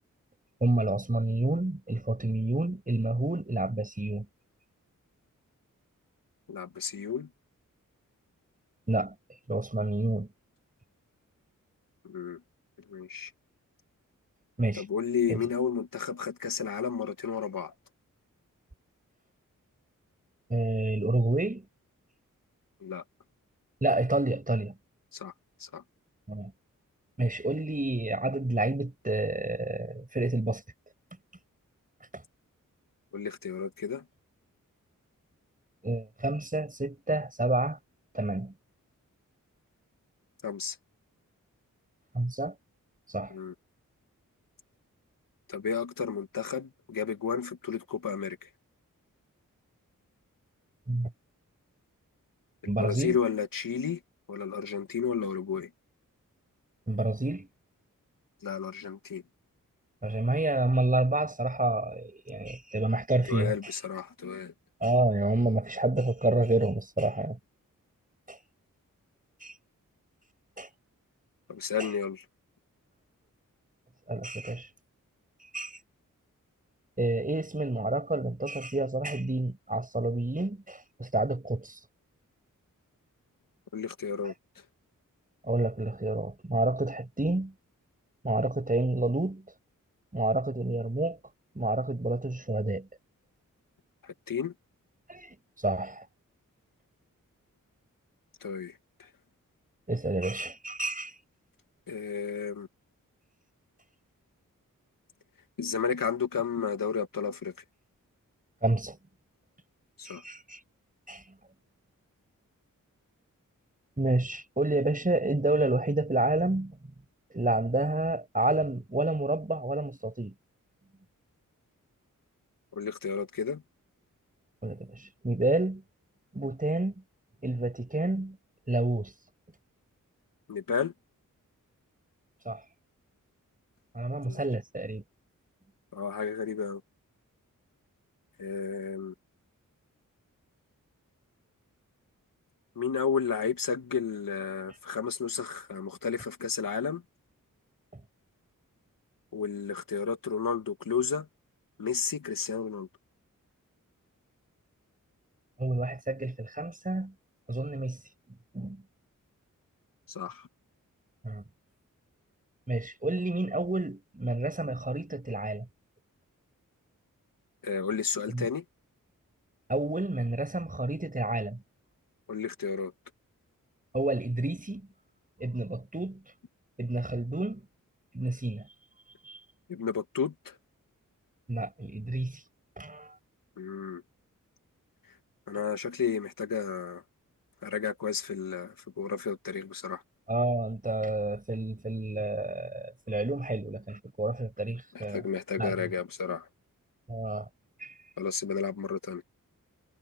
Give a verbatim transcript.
هم العثمانيون، الفاطميون، المغول، العباسيون. العباسيون. لا، العثمانيون. مم. ماشي. طب ماشي. قول لي مين أول منتخب خد كأس العالم مرتين ورا بعض؟ آه الأوروغواي. لا. لا، إيطاليا إيطاليا. صح صح. آه. ماشي، قول لي عدد لعيبة آه فرقة الباسكت. قول لي اختيارات كده. آه خمسة، ستة، سبعة، تمانية. خمسة. خمسة. صح. مم. طب ايه أكتر منتخب جاب أجوان في بطولة كوبا أمريكا؟ البرازيل البرازيل. ولا تشيلي ولا الأرجنتين ولا أوروجواي؟ البرازيل. لا، الأرجنتين. عشان ما هي هم الأربعة الصراحة، يعني تبقى محتار فيهم. تقال بصراحة، تقال. اه يعني هم ما فيش حد في القارة غيرهم الصراحة يعني. طب اسألني يلا. اسألك يا باشا. آه، ايه اسم المعركة اللي انتصر فيها صلاح الدين على الصليبيين واستعاد القدس؟ قول لي اختيارات. اقول لك الاختيارات: معركة حطين، معركة عين جالوت، معركة اليرموك، معركة بلاط الشهداء. حتين. صح. طيب. اسأل يا باشا. آم، الزمالك عنده كام دوري أبطال أفريقيا؟ خمسة. صح. ماشي، قول لي يا باشا، ايه الدولة الوحيدة في العالم اللي عندها علم ولا مربع ولا مستطيل؟ قول لي اختيارات كده. قول لك يا باشا: نيبال، بوتان، الفاتيكان، لاوس. نيبال. صح. علمها مثلث تقريبا. اه، حاجة غريبة أوي. آم، مين أول لعيب سجل آه، في خمس نسخ مختلفة في كأس العالم؟ والاختيارات: رونالدو، كلوزا، ميسي، كريستيانو رونالدو. أول واحد سجل في الخمسة أظن ميسي. صح. مم. ماشي، قول لي مين أول من رسم خريطة العالم؟ آه، قول لي السؤال تاني. أول من رسم خريطة العالم. قول لي اختيارات. هو الإدريسي، ابن بطوط، ابن خلدون، ابن سينا. ابن بطوط. لا، الإدريسي. مم. أنا شكلي محتاجة أراجع كويس في ال- في الجغرافيا والتاريخ بصراحة. اه انت في ال في ال في العلوم حلو، لكن في الجغرافيا والتاريخ محتاج آه، محتاج لا. أراجع بصراحة. اه. خلاص، يبقى نلعب مرة تانية.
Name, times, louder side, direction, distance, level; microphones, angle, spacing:
voice 1, 0.6-4.3 8.9-9.1 9.5-10.3 14.6-14.9 15.3-15.4 20.5-21.7 23.8-24.8 26.3-26.5 27.2-30.6 32.1-32.2 35.8-37.8 38.1-38.5 42.1-42.5 43.1-43.3 50.9-51.1 52.6-53.2 56.9-57.5 60.0-63.5 64.8-67.4 68.3-68.4 69.4-69.5 70.6-70.7 71.8-71.9 74.1-74.7 75.5-75.8 77.0-81.8 84.2-84.3 85.4-87.5 88.2-89.4 90.1-91.2 91.5-92.9 95.1-96.1 99.9-101.1 108.6-109.0 110.0-110.6 111.1-111.2 114.0-116.8 117.3-120.3 124.6-125.8 126.3-126.9 127.4-128.4 128.7-129.1 132.4-132.6 133.9-135.0 155.6-157.1 157.5-158.0 158.5-158.8 161.2-161.4 162.7-165.7 168.3-168.5 169.7-171.6 173.9-174.9 175.4-176.2 176.8-177.6 178.1-178.7 179.2-179.4 181.5-182.4 182.8-183.1 190.3-195.2 195.6-195.7 197.1-197.5 197.8-197.9, right 2 dB, 25° right, 6.7 m, -29 dB
voice 2, 6.5-7.3 12.0-12.4 12.9-13.3 14.7-17.7 22.8-23.0 25.1-25.3 25.6-25.8 33.1-34.0 40.4-40.8 43.3-43.5 45.5-48.5 52.6-54.0 54.3-55.7 58.4-59.2 63.3-64.5 71.5-72.2 83.7-84.3 94.0-94.5 98.4-99.1 101.9-102.7 105.6-107.5 110.0-110.2 122.7-123.6 130.5-130.9 134.2-134.4 135.9-136.8 138.4-139.1 142.8-147.0 149.3-151.3 151.8-152.9 160.1-160.5 167.6-168.6 172.3-172.9 179.7-180.6 183.6-184.0 185.5-187.0 187.6-190.0 194.9-196.5 198.2-199.2, left 6 dB, 80° left, 2.7 m, -32 dB
cardioid pair, 50°, 33 cm